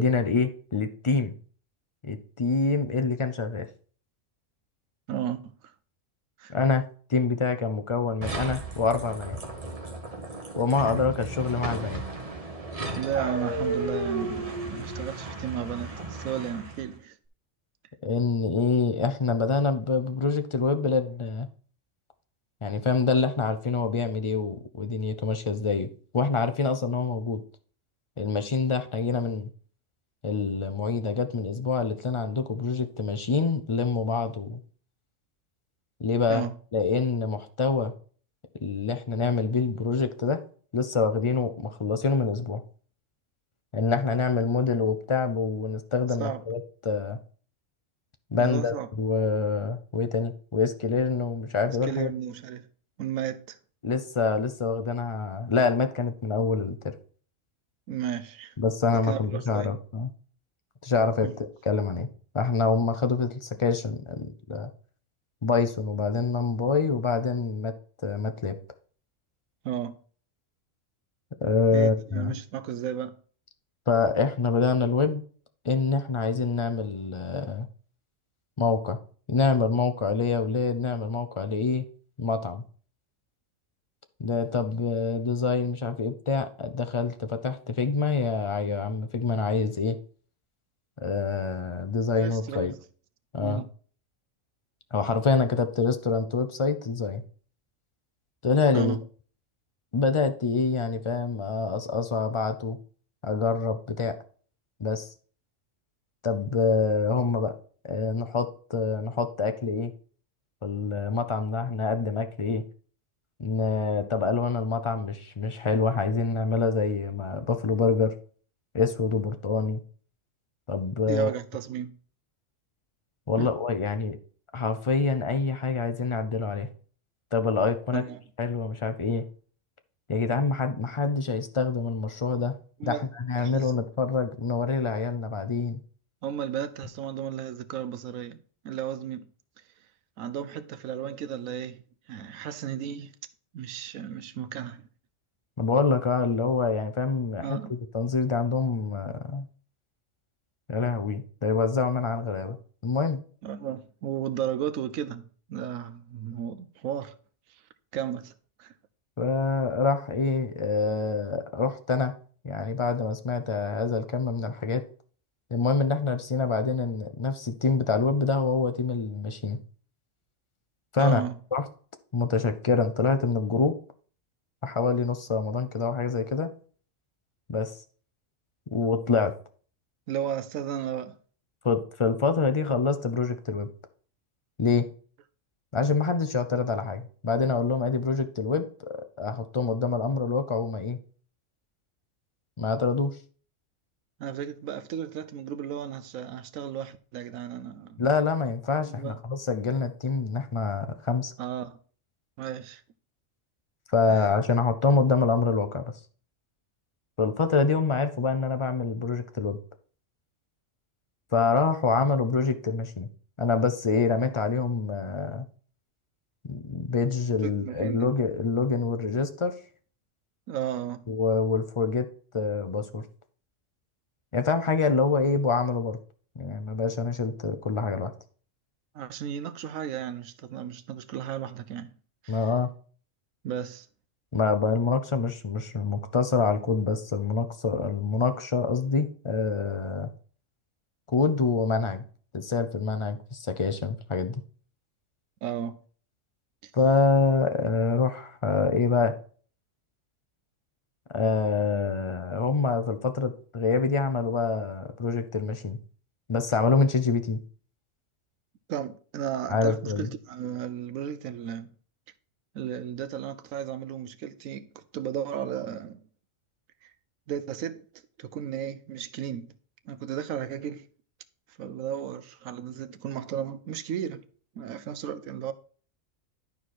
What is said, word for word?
هنا لايه؟ للتيم التيم اللي كان شغال. اه انا التيم بتاعي كان مكون من انا واربع بنات، وما ادراك الشغل مع البنات. لا يا عم الحمد لله يعني ما اشتغلتش في تيم مع بنات بس هو يعني احكيلي. ان ايه احنا بدأنا ب- ببروجكت الويب، لان يعني فاهم ده اللي احنا عارفين هو بيعمل ايه و- ودنيته ماشية ازاي، واحنا عارفين اصلا ان هو موجود. الماشين ده احنا جينا من المعيدة، جت من اسبوع قالت لنا عندكم بروجكت ماشين لموا بعض و... ليه بقى؟ اه لان محتوى اللي احنا نعمل بيه البروجكت ده لسه واخدينه مخلصينه من اسبوع، ان احنا نعمل موديل وبتاع ونستخدم صعب، محتويات الموضوع باندا صعب. و... وايه تاني واسكليرن ومش عارف ايه الحاجات. سكيلرني ومش عارف والمات. لسه لسه واخدينها، لا المات كانت من اول الترم، ماشي. بس انا ده ما كده كنتش خلاص اعرف أيوة. ما كنتش اعرف هي بتتكلم عن ايه. فاحنا هم خدوا في السكاشن البايثون وبعدين نمباي وبعدين مات ماتلاب. اه ايه الدنيا أه مشيت معاكوا ازاي بقى؟ فاحنا بدأنا الويب، ان احنا عايزين نعمل آه، موقع نعمل موقع ليه يا ولاد؟ نعمل موقع لإيه؟ مطعم ده. طب آه، ديزاين مش عارف ايه بتاع. دخلت فتحت فيجما، يا يا عم فيجما انا عايز ايه؟ آه ديزاين ويب ريستورانت. سايت. اه او حرفيا انا كتبت ريستورانت ويب سايت ديزاين، طلع لي. اه بدأت ايه يعني فاهم، اقصقصه ابعته اجرب بتاع بس. طب آه، هم بقى آه، نحط آه، نحط اكل ايه في المطعم ده؟ احنا نقدم اكل ايه؟ ن- طب الوان المطعم مش مش حلوه، عايزين نعملها زي ما بافلو برجر، اسود وبرتقاني. طب ايه آه، وجه التصميم؟ والله يعني حرفيا اي حاجه عايزين نعدله عليها. طب الايقونات اه مش حلوه مش عارف ايه. يا جدعان محد محدش هيستخدم المشروع ده ده احنا هما هنعمله تحس ونتفرج نوريه لعيالنا بعدين. هما البنات تحسهم عندهم اللي هي الذاكرة البصرية اللي هو زميل، عندهم حتة في الألوان كده اللي ايه، حاسس إن دي مش مش مكانها. أنا بقول لك اه اللي هو يعني فاهم حته اه التنظير دي عندهم آه، يا لهوي ده يوزعوا من على الغلابه. المهم اه والدرجات وكده ده مو- حوار. كمل. فراح ايه آه رحت انا يعني بعد ما سمعت هذا الكم من الحاجات. المهم ان احنا رسينا بعدين ان نفس التيم بتاع الويب ده هو هو تيم الماشين. فانا اه رحت متشكرا طلعت من الجروب حوالي نص رمضان كده او حاجه زي كده بس، وطلعت. اللي هو أستاذ أنا بقى. ف- في الفتره دي خلصت بروجكت الويب. ليه؟ عشان ما حدش يعترض على حاجه، بعدين اقول لهم ادي بروجكت الويب، احطهم قدام الامر الواقع وما ايه ما يعترضوش. أنا فكرت بقى أفتكر طلعت من الجروب اللي هو أنا هش- هشتغل لوحدي. لا يا جدعان أنا لا لا ما ينفعش، احنا بقى. خلاص سجلنا التيم ان احنا خمسة، اه ماشي. فعشان احطهم قدام الامر الواقع بس. في الفترة دي هم عرفوا بقى ان انا بعمل بروجكت الويب، فراحوا عملوا بروجكت الماشين. انا بس ايه رميت عليهم آه، بيج ال- اللوج اللوجن والريجستر اه والفورجيت باسورد. يعني فاهم حاجة اللي هو ايه بقوا عملوا برضه، يعني ما بقاش انا شلت كل حاجة لوحدي. عشان يناقشوا حاجة يعني مش تت- مش تناقش كل حاجة لوحدك يعني. ما اه بس ما بقى المناقشة مش مش مقتصرة على الكود بس، المناقشة المناقشة قصدي آه كود ومنهج، تسأل في المنهج في السكاشن في الحاجات دي. اه فروح آه ايه بقى آه هم في الفترة غيابي دي عملوا بقى بروجكت الماشين، بس عملوه من شات جي بي تي. طب انا عارف تعرف مشكلتي مع البروجكت ال- ال- الداتا اللي انا كنت عايز اعمله. مشكلتي كنت بدور على داتا سيت تكون ايه مش كلين. انا كنت داخل على كاكل فبدور على داتا سيت تكون محترمة مش كبيرة في نفس الوقت يعني اللي هو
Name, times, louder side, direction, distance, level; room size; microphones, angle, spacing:
voice 1, 0.0-1.3 2.0-3.7 6.5-6.8 7.1-9.4 10.6-12.0 18.0-21.5 22.6-25.9 26.1-27.4 28.2-29.5 30.2-34.6 36.0-36.4 36.7-37.9 38.6-40.4 40.7-42.6 43.7-47.2 48.3-52.1 53.8-56.9 58.6-60.1 60.8-61.3 61.7-62.1 62.3-64.7 65.4-67.7 68.0-68.6 71.4-72.4 73.9-75.2 75.6-77.7 78.6-79.0 79.3-81.8 82.2-82.6 84.2-90.0 91.0-92.7 93.3-93.6 94.9-97.2 98.4-99.0 99.9-102.8 103.2-104.2 104.8-105.1 106.2-107.5 107.8-109.9 110.6-112.6 113.4-118.2 118.7-119.8 120.7-121.3 123.3-124.2 124.5-126.7 127.3-128.0 128.4-129.3 130.1-132.6 132.8-135.8 145.6-149.5 150.7-152.6 152.8-153.2 159.2-162.1 162.4-164.8 165.5-169.6 170.9-171.2 171.5-171.6 172.1-173.8 174.6-176.5 177.5-177.7 178.7-179.3 181.6-183.7 184.6-184.9 185.7-191.0 192.6-193.2 198.0-201.3 203.9-205.9 207.2-209.6 211.3-213.1 213.4-215.5 216.4-219.5 221.1-222.1 222.3-223.0 224.3-226.0 226.4-228.1 232.3-232.7 234.3-240.1 241.1-242.0 242.3-244.4 246.7-249.2 251.1-255.8 256.3-257.4 259.5-260.1, left 4 dB, 50° left, 0.3 m, -26 dB
voice 2, 5.1-5.5 6.4-6.5 12.9-17.2 36.3-36.5 46.2-46.4 48.4-48.9 51.8-52.7 53.0-53.6 57.9-58.5 58.9-59.7 61.2-61.3 69.6-70.0 71.7-73.2 92.2-92.7 93.4-93.7 98.7-99.0 121.1-121.9 123.4-123.5 127.9-128.2 132.8-133.0 133.4-133.7 136.2-139.3 140.2-141.8 142.1-143.1 143.5-144.8 147.4-147.7 153.4-157.1 157.9-158.3 158.6-158.7 171.0-171.4 180.1-181.2 194.2-198.0 198.9-199.2 201.4-201.8 202.4-202.8 204.1-204.2 217.4-218.1 220.5-221.1 228.9-231.9 232.2-232.4 233.4-233.9 245.4-245.8 246.6-246.7 258.7-261.7 262.5-266.0 266.8-266.9 267.3-267.8 268.2-269.5 269.9-270.9 271.6-274.2 274.6-275.5, right 10 dB, 90° right, 1.1 m, -34 dB
sound 1, 8.2-16.9, right 2 dB, 30° right, 1.4 m, -34 dB
11.0 x 4.7 x 4.2 m
omnidirectional pair, 1.4 m